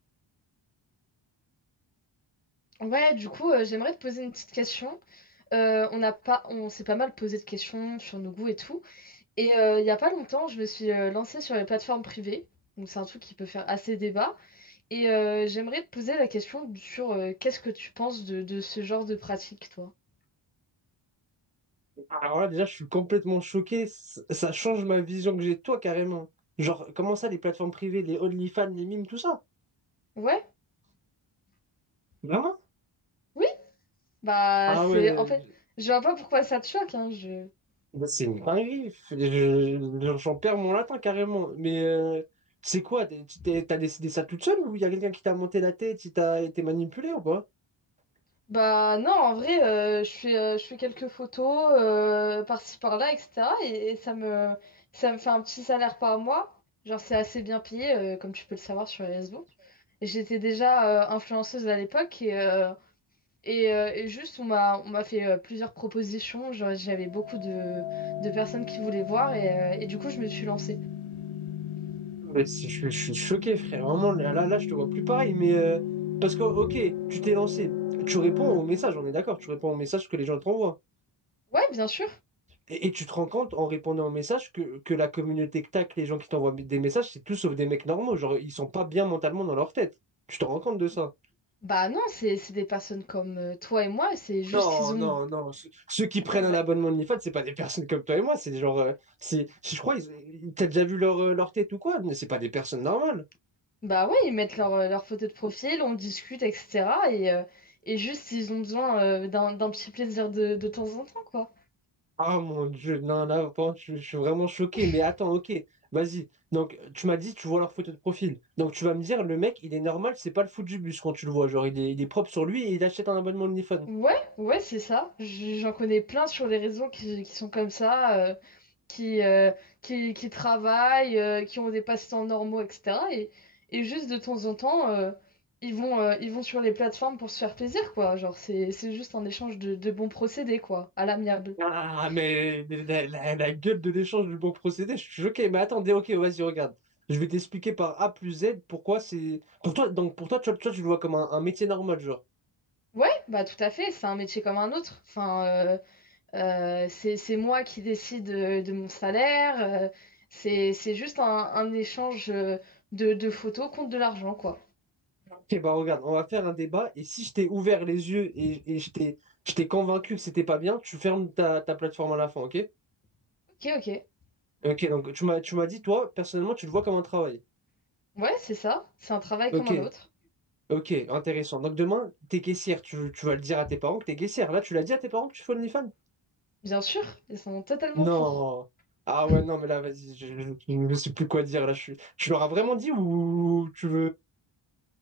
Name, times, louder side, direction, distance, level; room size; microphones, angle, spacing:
voice 1, 2.8-5.2 5.5-12.4 12.8-19.9 30.2-30.5 33.4-33.6 34.2-35.4 35.8-37.5 48.5-56.5 56.9-59.4 60.0-62.7 63.5-70.8 81.5-82.2 91.6-95.2 96.3-96.6 103.8-107.5 107.9-111.5 114.7-115.0 123.9-128.6 128.9-135.2 135.6-141.5 152.9-155.8 156.3-164.6 173.6-174.0 178.2-179.9 186.6-188.3 189.3-189.4, left 1 dB, 20° left, 0.6 m, -28 dB
voice 2, 22.1-26.3 26.6-29.4 32.2-32.5 34.7-35.3 37.9-42.2 42.6-47.4 72.2-75.8 76.2-80.7 82.7-89.9 90.3-91.1 94.5-98.9 99.2-103.2 112.2-115.6 115.9-116.2 116.5-123.9 141.6-146.7 147.1-152.2 165.3-169.1 169.6-172.7 174.6-177.4 179.5-179.9 180.7-185.9 187.9-188.6 189.1-194.1, right 2 dB, 15° right, 0.7 m, -28 dB
sound 1, 67.1-79.8, left 12 dB, 75° left, 0.6 m, -33 dB
4.5 x 2.3 x 2.3 m
wide cardioid pair, 140°, 50 cm